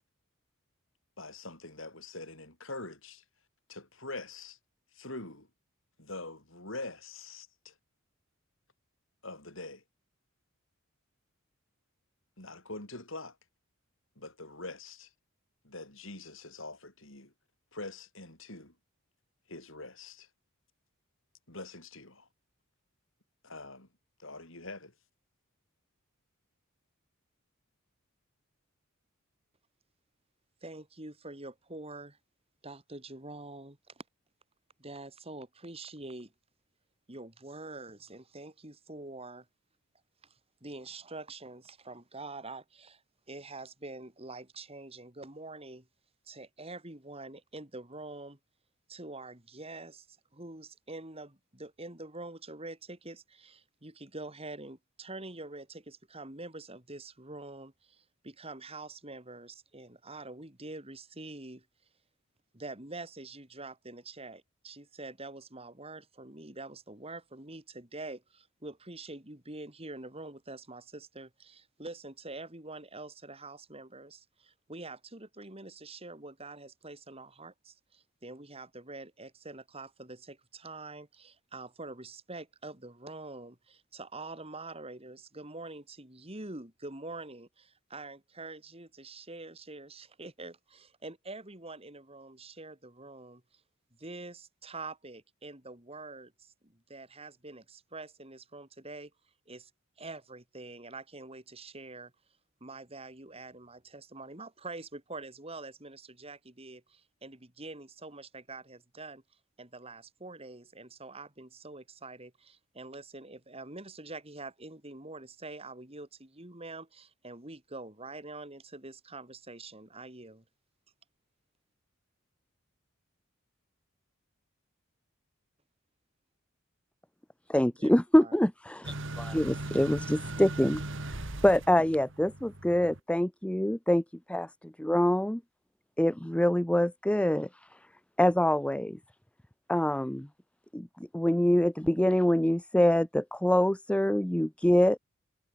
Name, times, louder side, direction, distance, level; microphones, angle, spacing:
voice 1, 1.2-3.2 3.7-4.6 4.9-5.5 6.0-7.7 9.2-9.8 12.4-13.3 14.2-15.1 15.6-17.3 17.7-18.7 19.5-20.3 21.5-22.3 23.4-23.9 24.2-24.9, left 2 dB, 60° left, 6.9 m, -44 dB
voice 2, 30.6-32.2 32.6-34.0 34.8-36.3 37.1-39.5 40.2-40.4 40.6-43.0 43.3-45.9 46.3-48.4 48.9-61.7 62.5-93.6 94.0-99.1 99.5-99.7 100.0-102.1 102.6-109.2 109.6-120.4 127.8-128.4, right 2 dB, 30° right, 3.5 m, -45 dB
voice 3, 127.5-131.2 131.4-134.0 134.3-134.5 134.8-135.4 136.0-137.5 138.2-139.0 139.7-140.3 140.7-140.9 141.1-145.0, left 1 dB, 5° left, 0.7 m, -25 dB
sound 1, 128.8-133.0, right 2 dB, 60° right, 2.4 m, -39 dB
head